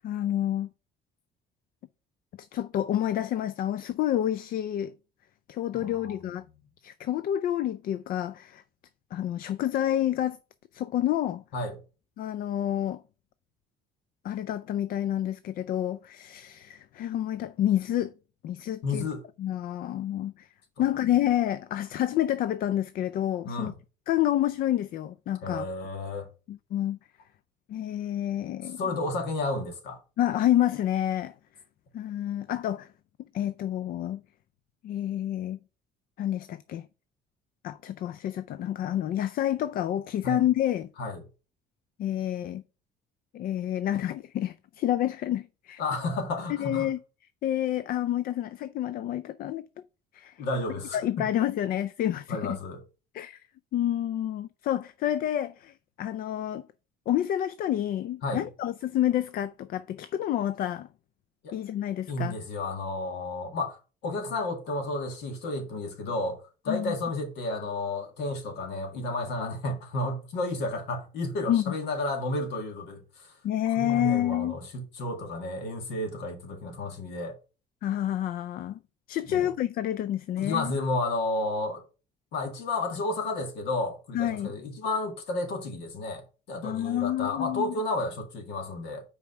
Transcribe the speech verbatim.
あの、ちょっと思い出しました。すごい美味しい郷土料理あが、郷土料理っていうか、あの、食材がそこの、あ、はい。あの、あれだったみたいなんですけれど、え思い出、水、水っていう水。かな。なんかと、ね、あ、初めて食べたんですけれど、その食うん。感が面白いんですよ。なんえか、ー、うん、えそれとお酒に合うんですか？ー、あ、合いますね。うん、あと、えっと、えー、何でしたっけ。あ、ちょっと忘れちゃった。なんか、あの、野菜とかを刻はい。んで、はい。えー、えー、なんだっけ、調べられない。あ で、えー、あ、思い出せない。さっきまで思い出せたんだけど。大丈夫です。いっぱいありますよね。すいませわかりまん。す。うーん、そう、それで、あの、お店の人にはい。何がおすすめですかとかって聞くのもまたいや、いいじゃないでいすか。いんですよ。あのーまあ、お客さんがおってもそうですし、一人で行ってもいいですけど、大体うん、その店って、あのー店主とかね、板前さんがね、あの、気のいい人だから、いろいろうん。喋りながら飲めるというので、これはね、もうあの、ね出張とかね、遠征とか行った時の楽しみで、え。ああ、出張よくも行かれるんですう、行きますね。ね。もうあのーまあ一番、私大阪ですけど、繰り返しはい。ますけど、一番北で栃木ですね。で、ああと新潟。まあ東京、あ、名古屋はしょっちゅう行きますんで、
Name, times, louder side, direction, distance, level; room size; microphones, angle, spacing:
voice 1, 0.0-0.7 2.5-4.9 5.5-6.4 6.8-8.6 9.1-10.4 10.7-11.4 12.2-13.0 14.2-18.1 18.4-19.1 19.4-20.5 20.8-23.7 24.1-25.7 26.5-27.0 27.7-28.8 30.2-31.3 31.9-32.9 33.3-34.2 34.8-35.6 36.2-36.9 37.6-40.9 42.0-42.6 43.3-45.8 46.5-47.0 47.4-49.6 50.1-50.4 50.9-52.6 53.1-53.4 53.7-56.7 57.1-60.9 61.5-62.4 66.7-66.9 71.5-71.7 73.4-74.6 77.8-78.8 79.1-80.7 84.1-84.5 86.6-87.8, left 12 dB, 60° left, 0.4 m, -28 dB
voice 2, 5.7-6.3 11.5-11.8 18.8-19.2 23.5-23.7 25.4-26.3 28.8-30.0 40.2-40.4 41.0-41.2 45.8-46.9 50.4-51.0 52.3-52.8 58.2-58.5 61.4-61.6 62.1-63.8 64.0-73.3 73.7-77.3 79.3-79.5 80.4-81.8 82.3-89.0, left 2 dB, 80° left, 1.9 m, -32 dB
5.1 x 4.8 x 5.4 m
cardioid pair, 110°, 17 cm